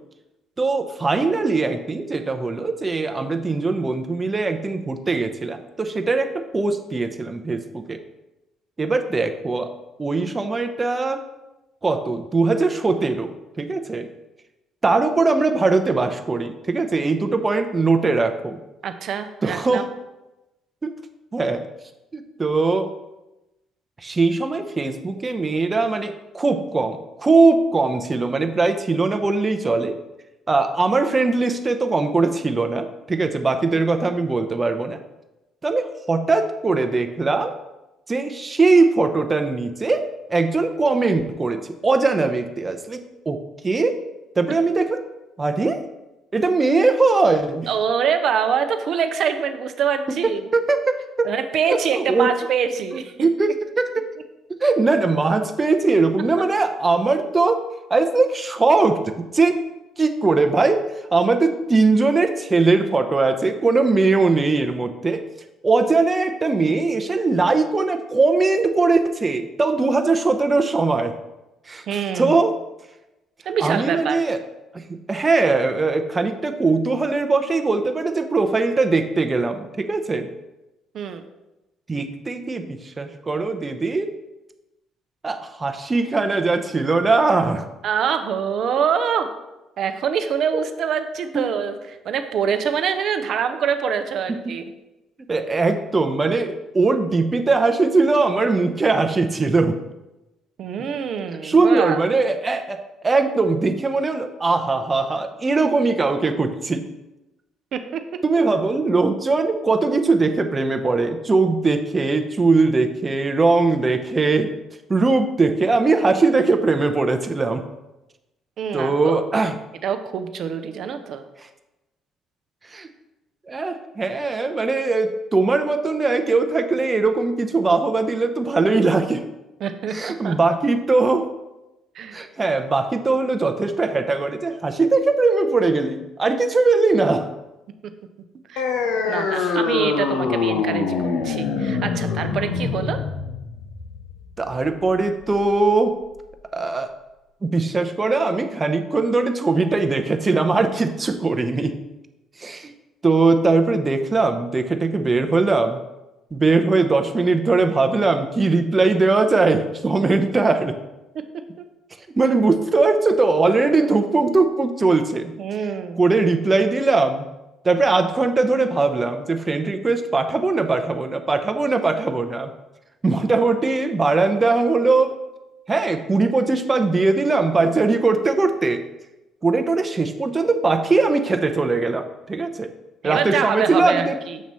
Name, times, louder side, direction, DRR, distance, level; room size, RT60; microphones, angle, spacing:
voice 1, 0.6-8.0 8.8-9.7 10.0-11.2 11.8-13.3 13.6-14.1 14.8-18.6 19.4-19.8 20.8-21.0 21.3-21.6 22.1-22.9 24.0-30.0 30.5-35.0 35.6-37.5 38.1-43.0 43.3-43.4 43.6-44.0 44.4-45.0 45.4-45.8 46.3-47.7 50.2-51.3 51.7-52.3 53.2-54.0 54.5-57.6 57.9-59.6 60.0-60.8 61.1-65.2 65.6-71.1 71.7-71.8 72.1-72.6 73.6-74.4 74.7-74.8 75.1-80.3 81.9-84.1 85.2-87.6 90.5-90.6 94.5-94.6 95.3-99.8 101.4-106.8 108.2-114.5 114.9-117.6 118.7-119.5 122.7-122.9 123.5-129.3 129.9-131.3 132.1-137.3 139.4-139.6 144.4-146.0 146.5-146.9 147.4-151.8 152.4-152.7 153.0-155.8 156.3-160.8 162.2-165.3 166.0-167.3 167.6-172.5 173.0-175.2 175.7-178.8 179.4-182.7 183.0-184.2, right 3 dB, 30° right, 7 dB, 0.7 m, -20 dB
voice 2, 18.8-19.8 33.7-33.8 47.7-50.4 51.2-53.1 71.9-72.4 73.5-74.2 80.9-81.2 87.8-89.3 89.8-91.7 92.0-94.6 100.6-102.0 107.7-108.0 118.6-119.2 119.8-121.2 129.6-130.4 131.9-132.2 138.5-138.6 139.1-143.0 161.6-161.7 165.4-166.1 183.0-184.4, right 7 dB, 65° right, 9 dB, 0.6 m, -25 dB
sound 1, 138.6-145.6, left 5 dB, 85° left, 0.7 m, -25 dB
7.4 x 3.1 x 5.4 m, 0.99 s
supercardioid pair, 75°, 0 cm